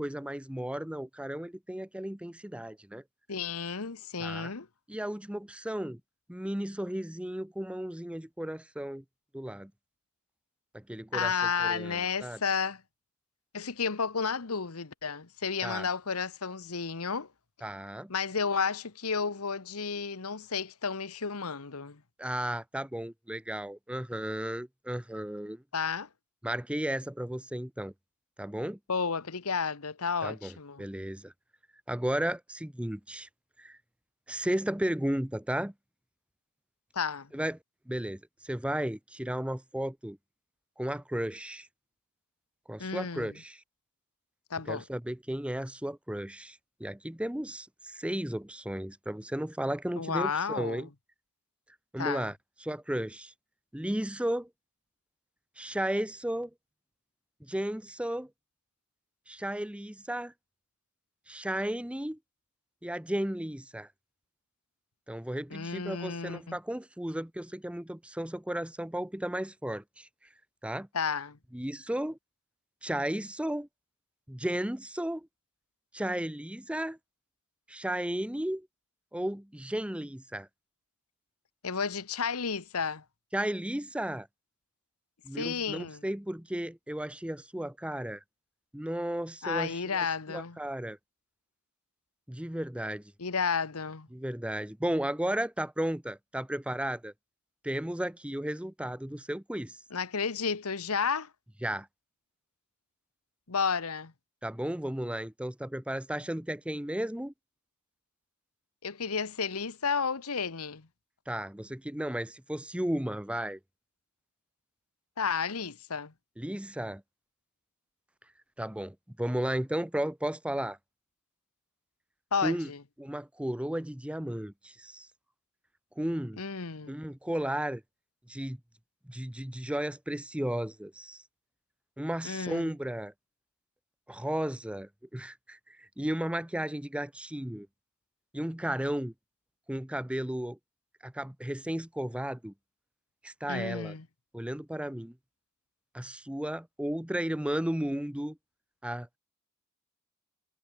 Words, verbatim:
coisa mais morna, o carão ele tem aquela intensidade, né? Sim, Tá? sim. E a última opção, mini sorrisinho com mãozinha de coração do lado. Aquele coração Ah, coreano, sabe? nessa eu fiquei um pouco na dúvida se eu ia Tá, mandar o coraçãozinho, tá. mas eu acho que eu vou de não sei que estão me filmando, Ah, tá bom, legal. Aham, aham. tá? Marquei essa pra você então, tá bom? Boa, obrigada, tá Tá bom, ótimo. beleza. Agora, seguinte. Sexta pergunta, tá? Tá. Você vai, beleza. Você vai tirar uma foto com a crush, com a sua Hum, crush. tá Eu quero bom. saber quem é a sua crush. E aqui temos seis opções, pra você não falar que eu não te dei opção, hein? Uau. Vamos Tá. lá. Sua crush. Liso, Shaeso, Jenso, Shaelisa, Shine e a Jenlisa. Então, vou repetir para você não ficar Hum, confusa, porque eu sei que é muita opção, seu coração palpita mais forte, tá? tá. Isso, Chaiso, Jenso, Chaelisa, Shaene ou Genlisa? Eu vou de Tchailissa. Chaelisa? Meu, não Sim. sei porque eu achei a sua cara. Nossa, eu Ah, achei a sua irado. cara. De verdade. Irado. De verdade. Bom, agora tá pronta? Tá preparada? Temos aqui o resultado do seu quiz. Não acredito. Já? Já. Bora. Tá bom? Vamos lá. Então, você tá preparado? Você tá achando que é quem mesmo? Eu queria ser Lissa ou Jenny? Tá, você que. Não, mas se fosse uma, vai. Tá, Lissa. Lissa? Tá bom. Vamos lá, então. Pro- Posso falar? Com Pode. uma coroa de diamantes. Com Hum. um colar de, de, de, de joias preciosas. Uma Hum. sombra rosa e uma maquiagem de gatinho. E um carão com o cabelo aca- recém-escovado, está ela, Hum. olhando para mim, a sua outra irmã no mundo, a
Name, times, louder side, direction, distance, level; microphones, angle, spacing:
voice 1, 0.0-3.0 4.2-4.5 4.9-6.0 6.3-9.0 9.3-9.7 10.7-11.3 11.6-12.4 15.6-15.9 17.6-18.1 22.2-25.6 26.4-27.9 28.4-28.8 30.2-31.3 31.9-33.3 33.6-33.8 34.3-35.7 37.3-37.6 37.9-40.2 40.8-41.7 42.7-43.6 44.7-50.9 51.9-52.4 52.6-53.3 53.7-54.5 55.6-56.5 57.4-58.3 59.3-60.3 61.3-62.2 62.8-63.9 65.1-70.1 70.6-70.9 71.5-72.2 72.8-73.7 74.3-75.3 75.9-77.0 77.7-78.7 79.1-80.5 83.3-84.3 85.2-88.2 88.7-91.0 92.3-93.0 94.1-97.1 97.6-99.8 101.6-101.9 104.4-107.3 111.3-113.6 116.4-117.0 118.6-120.8 122.4-122.7 123.0-125.1 126.0-126.4 126.9-127.8 128.3-128.6 129.1-131.2 132.0-133.1 134.1-137.7 138.3-139.1 139.7-140.6 141.0-142.5 143.2-144.0 144.3-145.1 145.9-148.4 148.8-149.1, right 1 dB, 5° right, 0.8 m, -34 dB
voice 2, 3.3-4.7 11.1-12.8 13.5-17.3 18.1-22.0 25.7-26.1 28.9-30.9 36.9-37.3 42.8-43.3 44.5-44.8 50.0-50.9 52.0-52.3 65.5-66.6 70.9-71.4 81.6-83.0 85.3-86.0 89.4-90.6 93.2-94.1 99.9-101.3 103.5-104.1 108.8-110.9 115.2-116.1 122.3-122.8 126.4-126.9 132.2-132.7 143.5-144.1, left 5 dB, 90° left, 1.2 m, -32 dB
head